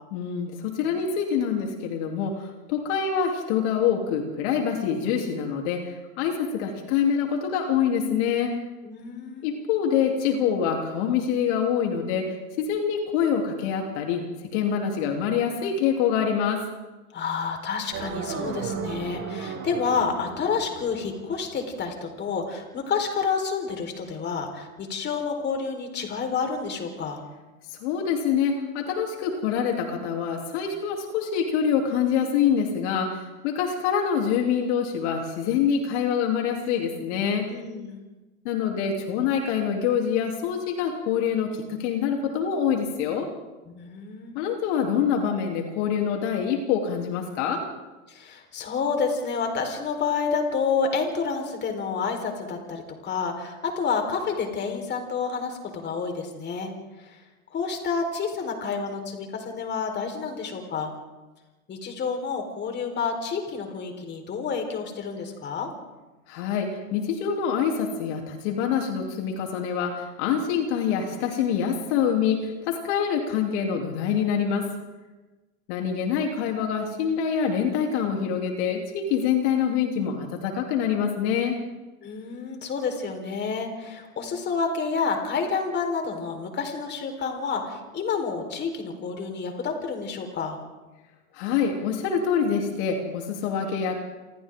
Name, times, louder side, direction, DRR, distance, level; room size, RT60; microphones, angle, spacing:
voice 1, 0.1-8.5 9.4-14.2 14.5-16.6 27.7-37.5 38.5-43.3 44.4-47.6 66.3-74.7 75.7-81.6 91.3-94.0, left 7 dB, 50° left, 1 dB, 3.5 m, -25 dB
voice 2, 8.8-9.5 17.1-27.2 37.5-38.0 43.7-44.4 48.1-56.7 57.0-57.2 57.5-60.9 61.7-65.7 82.0-90.6, left 5 dB, 25° left, 4 dB, 4.5 m, -29 dB
sound 1, 17.9-21.9, right 6 dB, 35° right, 6.4 m, -35 dB
28.0 x 28.0 x 3.9 m, 1.2 s
hypercardioid pair, 125°, 42 cm